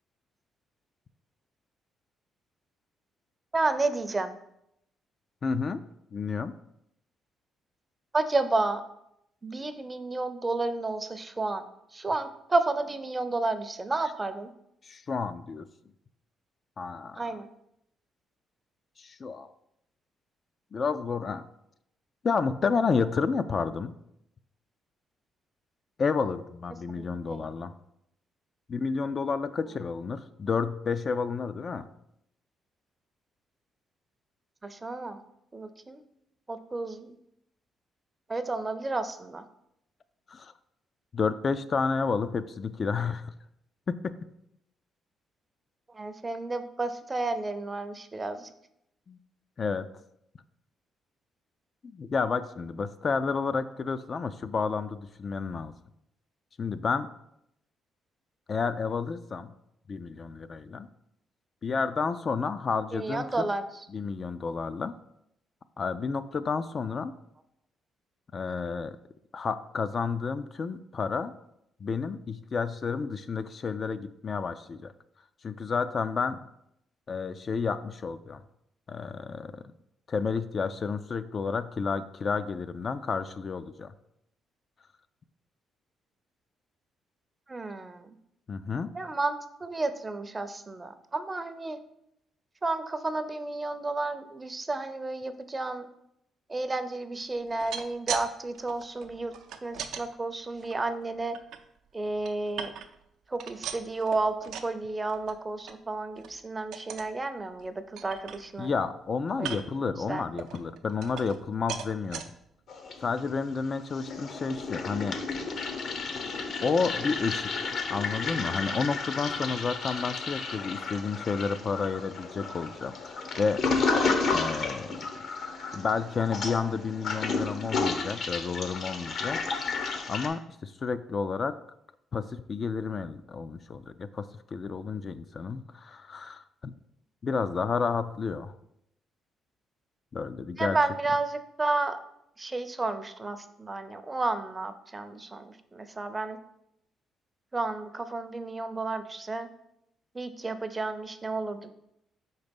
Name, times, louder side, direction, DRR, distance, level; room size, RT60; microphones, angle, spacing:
voice 1, 3.5-4.4 8.1-8.8 9.4-11.6 11.9-14.5 17.1-17.5 27.0-27.5 34.6-35.2 35.5-36.0 36.5-37.2 38.3-39.4 45.9-48.5 62.9-63.6 87.5-88.1 88.9-91.8 92.6-95.9 96.5-99.3 99.6-101.4 101.9-102.7 103.3-108.7 109.4-109.6 110.1-110.2 140.6-142.0 142.4-146.4 147.5-149.5 150.1-151.7, right 3 dB, 25° right, 10 dB, 0.5 m, -31 dB
voice 2, 5.4-5.8 6.1-6.5 14.8-15.7 16.8-17.2 19.0-19.5 20.7-21.4 22.2-23.9 26.0-27.7 28.7-31.9 40.3-40.5 41.1-43.3 43.9-44.2 49.1-49.2 49.6-49.9 51.8-55.7 56.6-57.1 58.5-59.5 59.9-60.9 61.6-63.5 63.9-64.9 65.8-67.1 68.3-69.0 69.3-71.3 71.8-74.9 75.4-76.4 77.1-78.4 78.9-79.6 80.1-83.9 88.5-88.9 108.6-112.2 113.0-115.2 116.6-117.5 117.9-123.6 124.3-125.0 125.7-129.4 130.1-131.5 132.1-136.7 137.2-138.5 140.1-140.8, left 5 dB, 45° left, 11 dB, 0.3 m, -30 dB
sound 1, 97.4-98.3 98.5-100.0 100.6-101.6 102.0-103.0 103.3-104.8 105.1-105.4 105.7-105.8 106.2-106.4 106.7-107.1 107.6-107.7 108.0-108.8 109.4-109.8 110.4-111.4 111.7-112.3 112.9-113.0 113.3-113.4, right 8 dB, 85° right, 0.5 m, -38 dB
Toilet flush, 112.7-113.5 113.8-130.3, left 4 dB, 60° left, 0.8 m, -32 dB
4.9 x 4.0 x 5.2 m, 0.79 s
cardioid pair, 90°, 0 cm